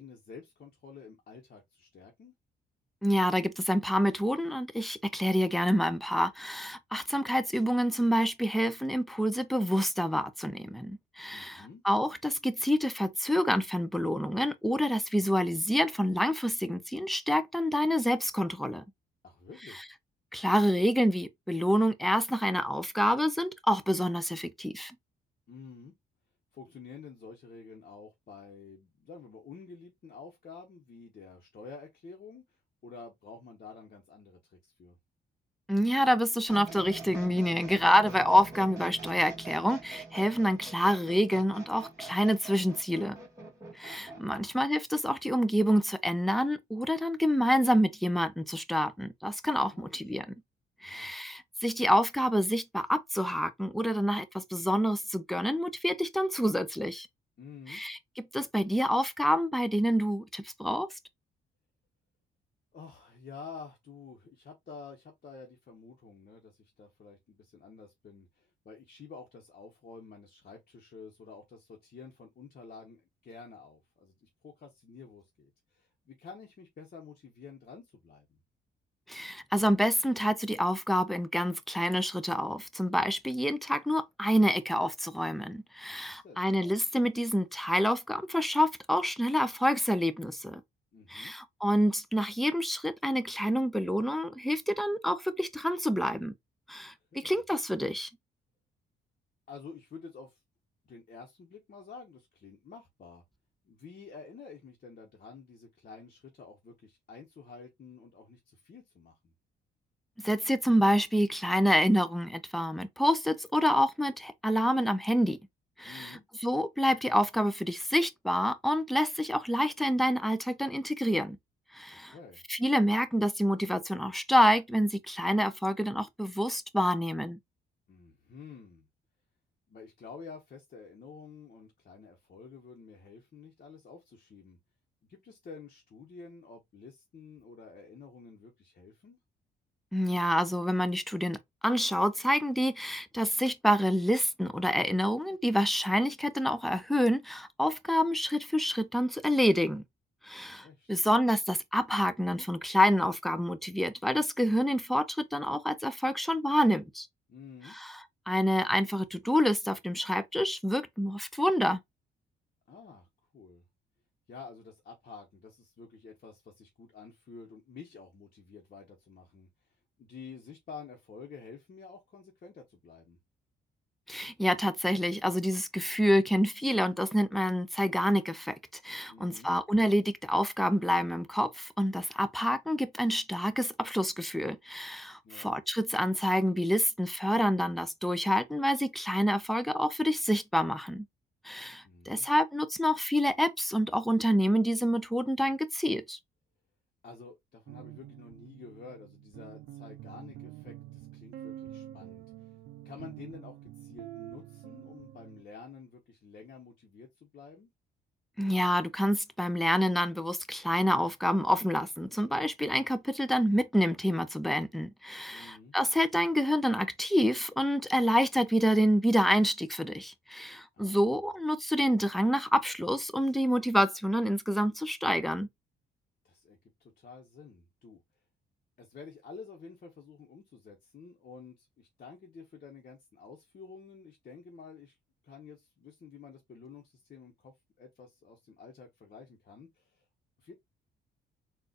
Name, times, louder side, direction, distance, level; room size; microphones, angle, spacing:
voice 1, 0.0-2.3 11.3-11.8 19.2-19.8 25.5-25.9 26.5-35.0 44.0-44.5 49.7-50.1 50.8-51.1 57.4-57.8 62.7-78.4 85.9-86.8 90.9-91.3 97.1-97.4 99.5-100.4 100.8-103.2 103.6-109.3 115.8-116.2 121.9-122.4 127.9-128.9 129.7-134.6 135.1-139.2 150.5-151.0 157.3-157.7 162.7-163.1 163.3-163.7 164.3-169.5 170.0-173.2 179.1-179.5 185.2-185.5 191.8-192.3 197.0-202.5 202.8-207.7 215.3-215.7 220.8-221.2 226.2-228.0 228.8-235.0 235.2-240.1 240.4-240.5, left 5 dB, 45° left, 1.0 m, -50 dB
voice 2, 3.0-18.8 20.3-24.9 35.7-43.2 43.7-50.3 50.8-57.1 57.7-58.0 58.3-60.9 79.1-90.6 91.1-96.3 96.7-98.1 110.2-115.4 115.8-121.4 121.7-122.1 122.5-127.4 139.9-141.4 141.6-149.8 150.2-157.1 157.7-158.0 158.3-161.8 174.1-178.6 178.8-191.1 191.4-196.2 208.4-225.5, equal, ahead, 0.4 m, -27 dB
sound 1, 36.5-44.4, right 3 dB, 15° right, 2.2 m, -45 dB
sound 2, 197.7-205.4, right 14 dB, 85° right, 0.4 m, -47 dB
3.8 x 2.4 x 2.3 m
cardioid pair, 90°, 20 cm